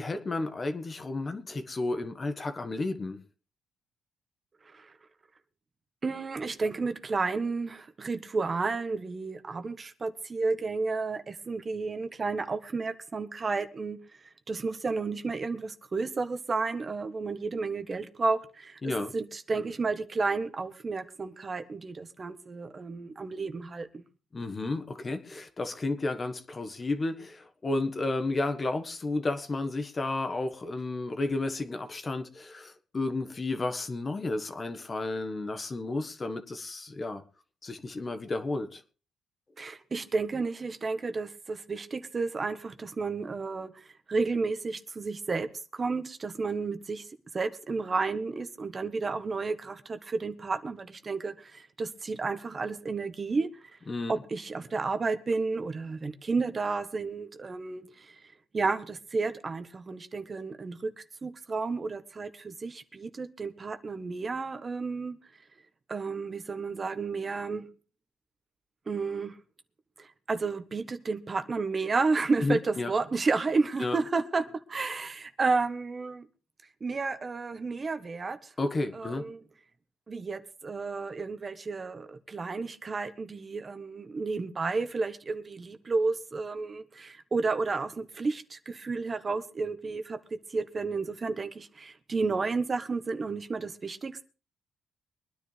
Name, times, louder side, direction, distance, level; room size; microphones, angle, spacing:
voice 1, 0.0-3.2 18.8-19.1 24.3-37.2 37.6-38.8 53.9-54.1 72.4-72.9 73.8-74.0 78.6-79.2, left 2 dB, 30° left, 1.5 m, -32 dB
voice 2, 6.0-14.0 14.5-24.0 39.6-53.5 54.1-58.2 58.5-65.2 65.9-67.7 68.9-69.4 70.0-76.3 76.8-78.5 78.9-79.4 80.1-90.2 90.5-94.2, right 4 dB, 35° right, 1.4 m, -32 dB
24.0 x 10.0 x 3.4 m
cardioid pair, 90°, 0 cm